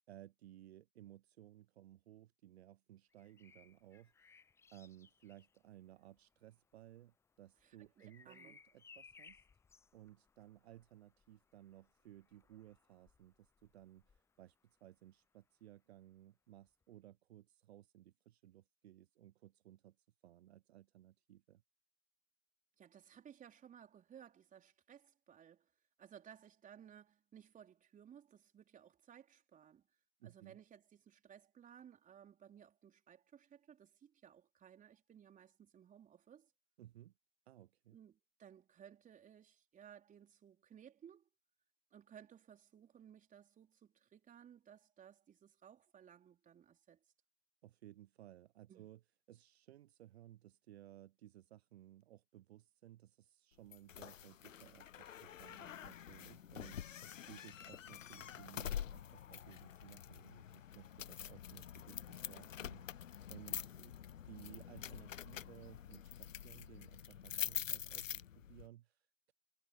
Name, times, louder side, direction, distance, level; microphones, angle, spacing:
voice 1, 0.0-4.4 4.7-9.5 9.9-14.6 14.8-21.6 30.2-30.6 36.8-37.1 37.5-38.0 47.6-49.0 49.3-64.0 64.2-69.3, right 13 dB, 55° right, 0.9 m, -59 dB
Bird vocalization bird call bird song, 3.1-14.9 16.6-16.8, left 5 dB, 5° left, 0.6 m, -65 dB
voice 2, 7.6-8.6 22.8-25.7 26.0-29.9 30.2-36.5 37.9-41.3 41.9-47.0 48.7-48.9, right 9 dB, 20° right, 3.8 m, -60 dB
Front door open close lock, 53.7-68.7, left 9 dB, 80° left, 0.6 m, -46 dB
figure-of-eight pair, 100°, 38 cm